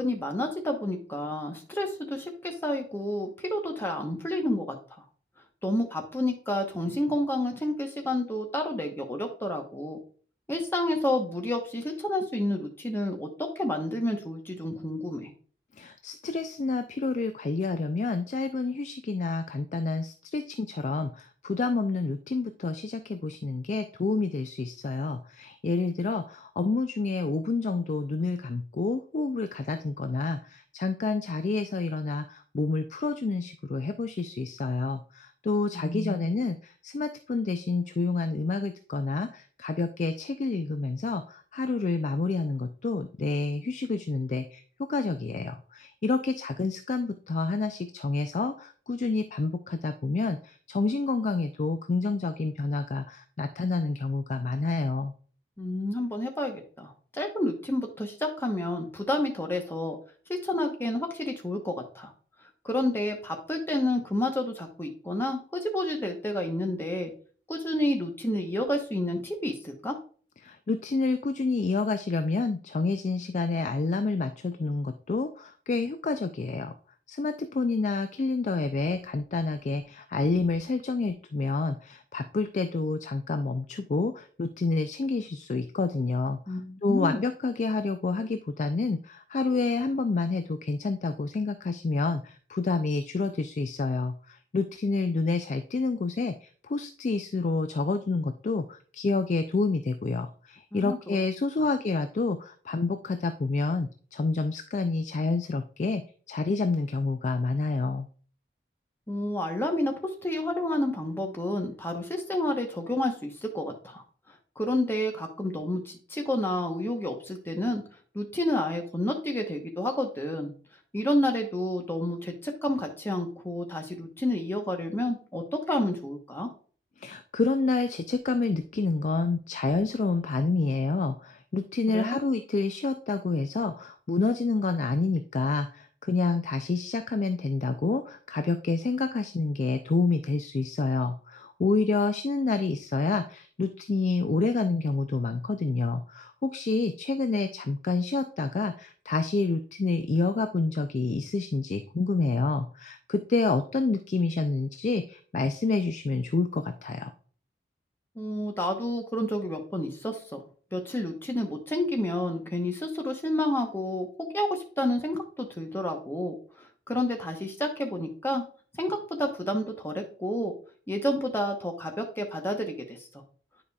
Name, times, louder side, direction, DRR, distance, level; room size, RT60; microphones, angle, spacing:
voice 1, 0.0-5.0 5.6-10.0 10.5-15.3 35.7-36.3 55.6-60.0 60.3-62.1 62.6-67.1 67.5-70.0 86.5-87.2 100.7-101.2 109.1-114.0 114.6-117.8 118.1-120.5 120.9-126.5 131.9-132.2 158.2-160.4 160.7-168.4 168.8-170.5 170.9-173.1, left 1 dB, 15° left, 3 dB, 0.9 m, -30 dB
voice 2, 15.8-55.1 70.4-76.7 77.1-108.1 127.0-157.1, left 3 dB, 40° left, 10 dB, 0.3 m, -28 dB
9.5 x 5.0 x 2.3 m, 0.43 s
head